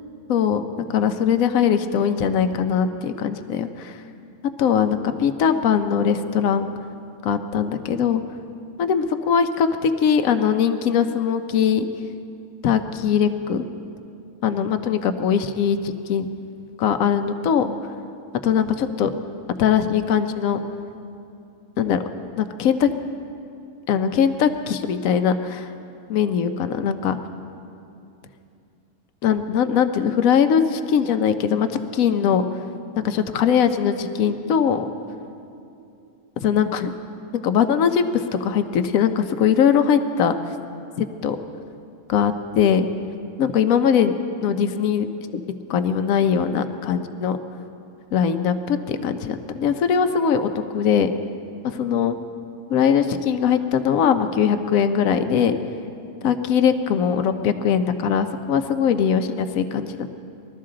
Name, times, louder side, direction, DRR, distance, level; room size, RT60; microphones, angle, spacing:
voice 1, 0.3-0.6 0.9-4.0 4.6-6.7 7.2-8.2 8.8-11.9 12.6-13.6 14.4-15.8 16.1-16.3 16.8-17.7 18.4-19.1 19.6-20.6 21.8-22.0 22.4-22.9 23.9-25.7 26.1-27.2 29.2-32.4 33.0-34.8 36.4-36.9 37.3-40.3 41.0-41.4 42.1-42.9 43.4-44.1 44.4-45.1 45.7-47.4 48.1-51.1 51.6-52.2 52.7-55.6 56.2-60.1, left 7 dB, 85° left, 8 dB, 1.1 m, -21 dB
21.0 x 13.0 x 3.8 m, 2.7 s
omnidirectional pair, 1.4 m